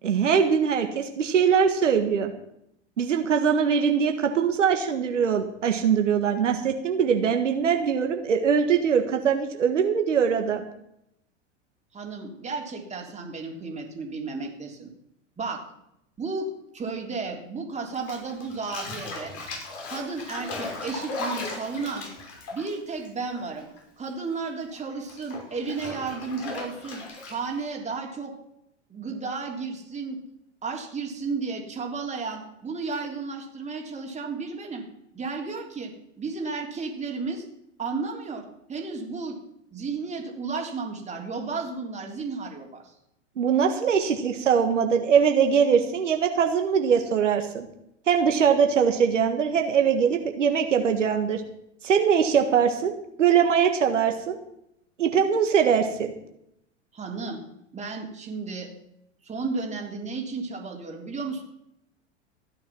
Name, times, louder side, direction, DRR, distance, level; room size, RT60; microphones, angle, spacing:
voice 1, 0.0-2.3 3.0-10.6 43.4-47.7 48.1-51.4 51.8-54.4 55.0-56.1, right 7 dB, 80° right, 5 dB, 1.6 m, -22 dB
voice 2, 11.9-14.9 15.4-15.6 16.2-19.3 19.9-22.1 22.5-23.7 24.0-28.3 28.9-30.2 30.6-34.8 35.1-37.5 37.8-39.4 39.7-42.9 56.9-57.4 57.7-58.7 59.2-61.4, right 4 dB, 20° right, 1 dB, 3.4 m, -33 dB
Bathtub (filling or washing), 17.9-23.8 24.1-27.6, left 3 dB, 40° left, 6.0 m, -37 dB
14.5 x 10.0 x 6.1 m, 0.79 s
hypercardioid pair, 95°, 36 cm